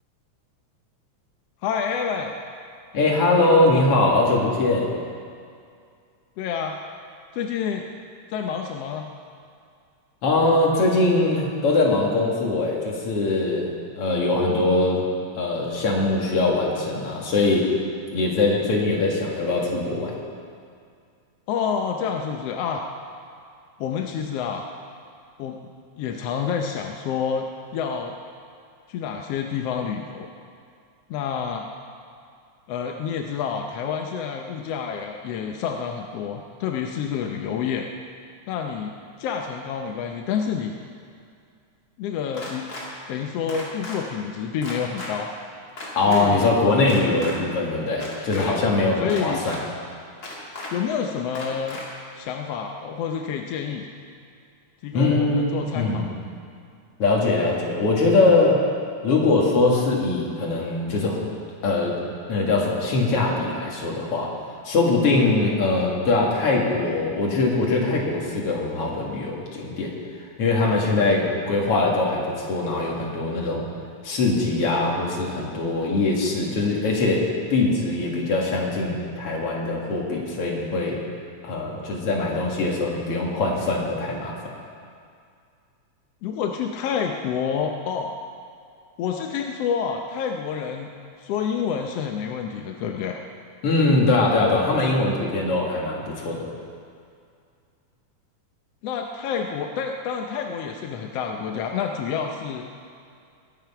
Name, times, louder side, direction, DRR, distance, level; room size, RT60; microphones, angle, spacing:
voice 1, 1.6-2.3 6.4-6.8 7.3-7.9 8.3-9.1 14.3-14.8 21.5-22.8 23.8-24.6 25.4-25.6 26.0-27.5 27.7-28.1 28.9-30.3 31.1-31.7 32.7-37.9 38.5-40.7 42.0-42.7 43.1-45.3 46.1-46.6 48.3-48.7 49.0-49.4 50.7-51.8 52.1-53.8 54.8-56.0 65.0-65.5 86.2-88.1 89.0-90.9 91.2-93.2 98.8-102.7, left 7 dB, 75° left, 3 dB, 1.5 m, -28 dB
voice 2, 2.9-4.9 10.2-15.0 15.3-17.7 18.1-20.2 45.9-49.5 54.9-56.0 57.0-58.6 59.0-61.2 61.6-62.0 62.3-64.3 64.6-69.9 70.4-73.7 74.0-81.0 81.4-84.4 93.6-96.5, left 2 dB, 50° left, -2 dB, 2.8 m, -22 dB
sound 1, 42.3-42.8 43.5-44.0 44.6-45.1 45.8-46.2 46.8-47.3 47.9-48.5 49.1-49.6 50.2-50.7 51.3-51.8, left 2 dB, 30° left, 2.9 m, -36 dB
22.0 x 7.9 x 5.7 m, 2.3 s
omnidirectional pair, 3.5 m